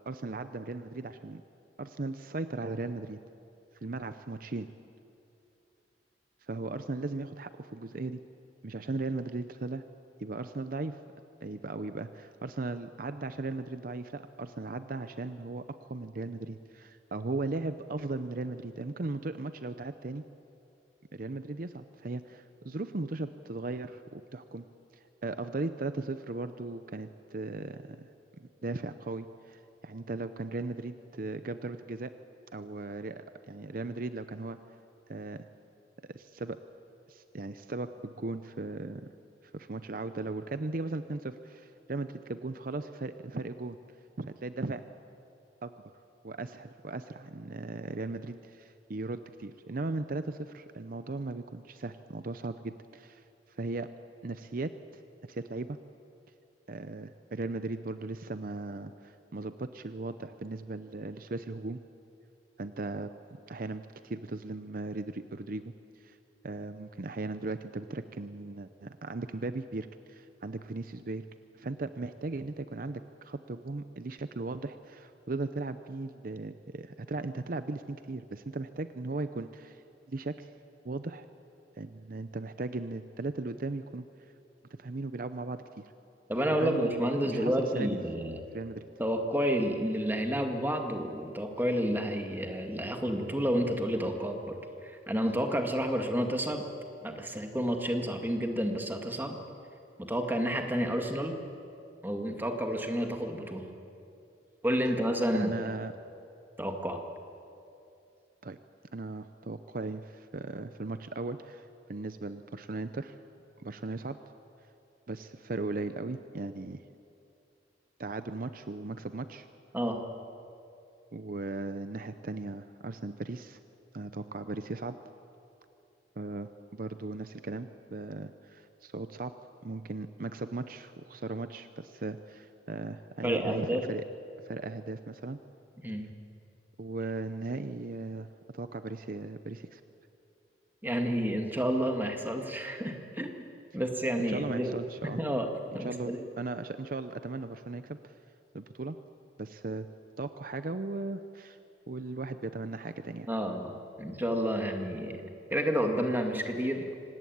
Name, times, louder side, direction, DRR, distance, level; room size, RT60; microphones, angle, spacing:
voice 1, 0.1-1.4 1.8-3.2 3.8-4.7 6.4-8.2 8.6-9.8 10.2-11.0 11.4-20.2 21.1-24.6 25.2-28.1 28.4-32.1 32.5-34.6 35.1-35.5 36.1-36.6 37.1-39.1 39.5-43.8 44.2-44.8 45.6-45.7 46.2-53.9 54.2-55.0 55.3-55.8 56.7-61.8 62.6-63.1 63.5-66.2 66.4-71.2 71.5-80.5 80.8-81.3 81.8-84.1 84.8-85.9 86.6-88.0 88.5-88.8 105.3-105.9 108.4-108.6 108.9-113.2 113.6-114.2 115.1-116.8 118.0-119.5 121.1-123.6 123.9-125.0 126.2-129.3 129.6-134.0 134.4-135.4 136.8-138.3 138.5-139.8 144.2-145.2 145.8-148.1 148.5-149.0 149.4-149.9 150.2-151.6 151.9-153.3, right 3 dB, 55° right, 11 dB, 0.7 m, -37 dB
voice 2, 86.3-88.4 89.0-96.6 97.0-99.4 100.0-101.4 102.0-103.7 104.6-105.7 106.6-107.0 119.7-120.0 133.2-133.9 135.8-136.1 140.8-143.3 143.7-144.8 145.2-145.5 145.7-146.3 153.3-155.3 155.5-156.9, equal, 10° right, 4 dB, 2.0 m, -30 dB
25.5 x 18.5 x 9.4 m, 2.7 s
head